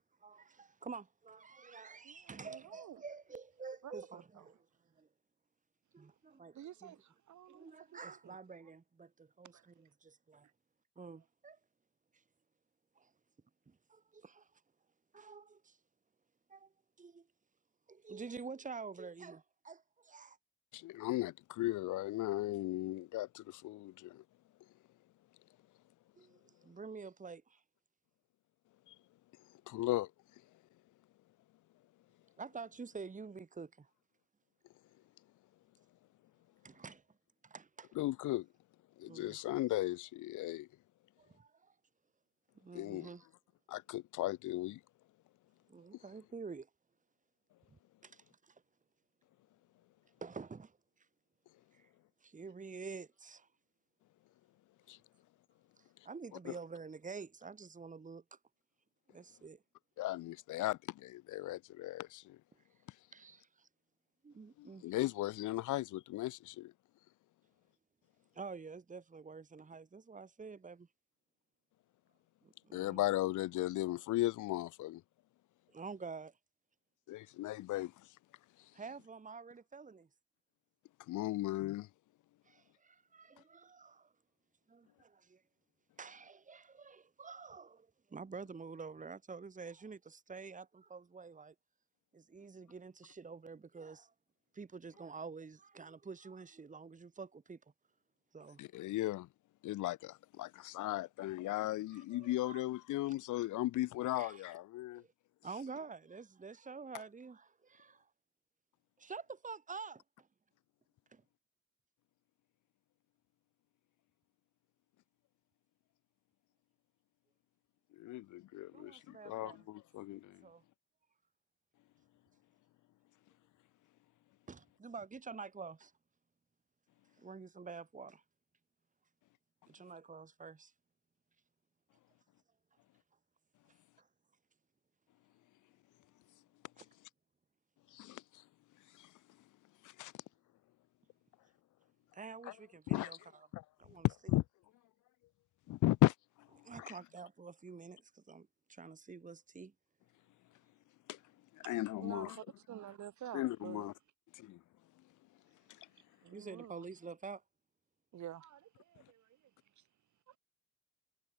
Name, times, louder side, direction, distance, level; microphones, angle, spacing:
voice 1, 0.2-4.6 5.0-5.1 5.9-7.0 7.5-10.5 11.0-11.6 12.1-12.2 13.0-13.1 13.7-14.6 15.1-15.8 16.5-16.7 17.0-17.3 17.9-20.4 26.2-27.6 32.4-33.9 36.6-37.0 37.4-37.9 39.1-39.4 41.2-41.7 42.5-43.2 45.7-46.7 48.0-48.6 50.2-50.8 51.7-51.9 52.2-53.5 56.0-58.4 59.1-59.6 63.1-63.7 64.2-64.9 68.3-70.9 72.4-73.0 75.7-76.4 78.7-80.1 82.5-84.1 84.7-85.4 86.0-91.6 92.1-94.1 94.5-97.6 98.3-98.7 101.6-101.7 101.9-102.6 104.1-104.4 105.0-105.1 105.4-108.1 109.0-110.3 111.1-111.2 118.7-119.6 120.4-120.6 124.5-125.9 127.2-128.2 129.7-130.7 134.0-134.1 142.1-143.2 143.8-144.1 146.6-149.7 156.3-157.4, right 5 dB, 25° right, 1.9 m, -49 dB
voice 2, 2.0-3.0 3.8-4.2 6.5-8.4 9.5-9.6 151.6-151.7 152.0-153.9 156.2-156.9 158.1-159.4 159.8-159.9 160.3-160.4, right 11 dB, 70° right, 5.5 m, -50 dB
voice 3, 20.7-24.2 28.9-29.0 29.7-30.1 37.9-38.5 39.0-40.7 42.7-43.1 43.7-44.8 54.9-55.0 56.4-56.5 60.0-62.4 64.6-66.7 72.7-75.0 77.1-78.2 78.6-78.7 81.1-81.9 98.6-99.3 99.6-105.0 117.9-120.5 137.9-138.4 138.9-139.1 139.8-140.1 142.5-142.6 142.9-143.6 144.0-144.4 145.7-146.5 146.8-146.9 151.1-151.2 151.5-152.4 153.3-153.9 154.3-154.6 155.7-155.9, left 16 dB, 85° left, 1.0 m, -36 dB
cardioid pair, 90°, 30 cm